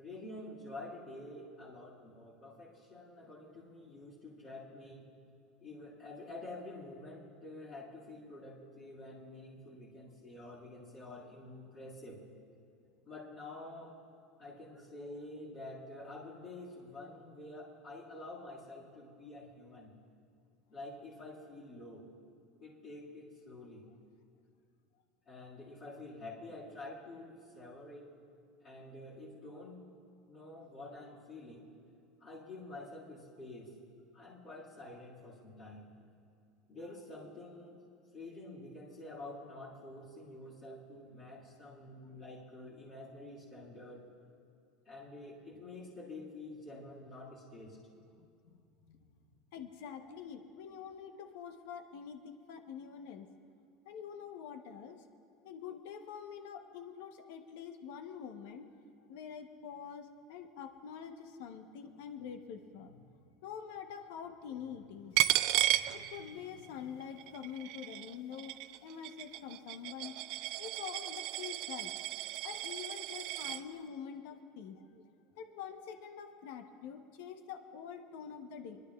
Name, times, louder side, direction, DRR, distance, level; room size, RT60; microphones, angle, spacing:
voice 1, 0.0-5.1 5.6-12.2 13.1-13.9 14.4-19.9 20.7-22.1 22.6-23.9 25.3-28.1 28.6-29.9 30.3-31.7 32.2-33.7 34.1-35.9 36.7-37.8 38.1-44.0 44.9-47.8, left 2 dB, 30° left, -7 dB, 1.9 m, -48 dB
voice 2, 49.5-53.3 53.8-55.0 55.4-58.7 59.1-63.1 63.4-65.2 65.5-68.5 68.8-70.1 70.6-71.9 72.4-74.8 75.4-78.8, left 7 dB, 65° left, 6 dB, 0.8 m, -46 dB
Coin (dropping), 65.2-66.6 67.0-73.6, right 15 dB, 50° right, 0.3 m, -34 dB
27.5 x 10.5 x 2.3 m, 2.4 s
cardioid pair, 170°, 0 cm